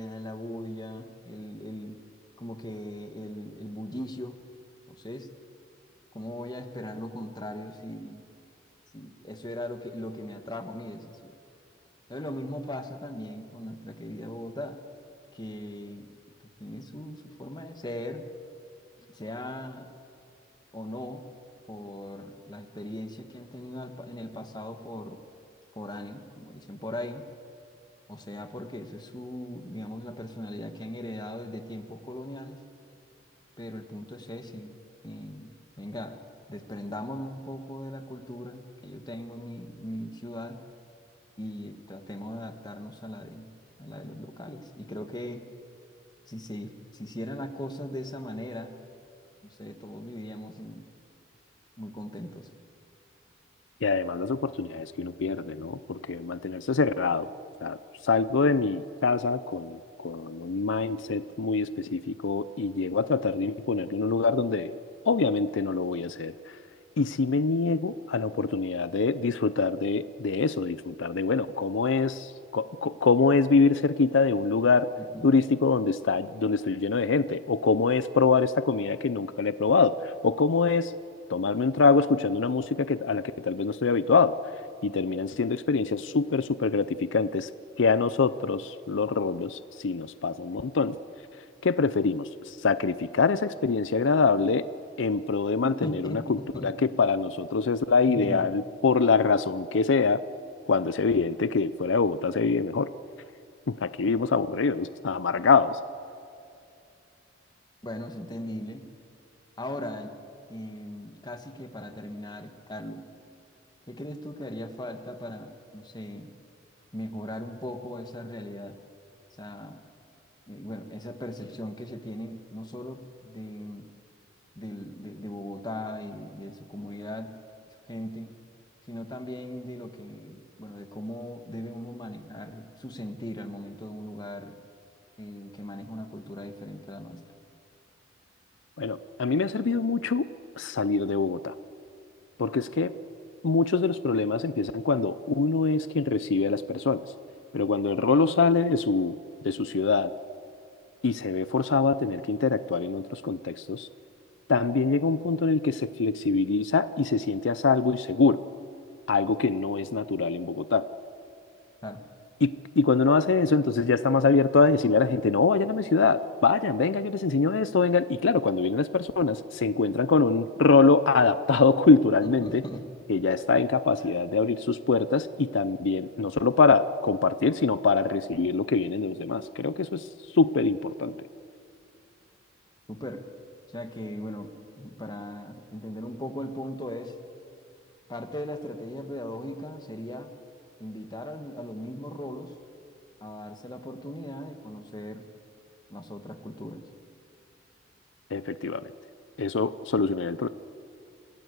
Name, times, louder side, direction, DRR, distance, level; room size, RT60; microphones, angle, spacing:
voice 1, 0.0-2.0 2.4-4.4 4.9-5.3 6.1-8.2 8.9-11.4 12.1-14.8 15.3-16.1 16.6-18.3 19.1-19.9 20.7-21.2 21.7-25.2 25.7-27.2 28.1-32.6 33.6-34.8 35.0-36.2 36.5-40.6 41.4-43.5 43.8-45.4 46.3-48.7 49.4-50.9 51.8-52.5 75.0-75.2 95.8-96.2 96.5-96.7 98.1-98.4 107.8-108.8 109.6-110.2 110.5-113.0 113.9-116.3 116.9-118.8 119.4-119.8 120.5-123.9 124.5-127.3 127.9-128.3 128.9-134.6 135.2-137.2 161.8-162.0 172.2-172.9 174.0-174.1 182.9-183.2 183.7-187.1 188.1-190.3 190.8-192.5 193.2-195.3 195.9-196.8, left 1 dB, 20° left, 7 dB, 1.5 m, -39 dB
voice 2, 53.8-57.3 57.6-57.8 58.0-64.8 65.1-66.3 67.0-74.9 75.2-79.9 80.2-80.9 81.3-84.4 84.8-87.5 87.8-91.0 91.6-92.3 92.6-94.7 95.0-96.4 96.6-100.2 100.7-102.9 103.7-105.8 138.8-140.3 140.6-141.5 142.4-142.9 143.4-147.0 147.5-149.2 149.4-150.1 151.0-153.9 154.5-158.4 159.1-160.9 162.4-162.5 162.8-172.6 173.1-180.0 180.4-181.2 198.3-198.9 199.4-200.5, left 4 dB, 80° left, 15 dB, 0.6 m, -24 dB
27.0 x 17.5 x 8.2 m, 2.6 s
head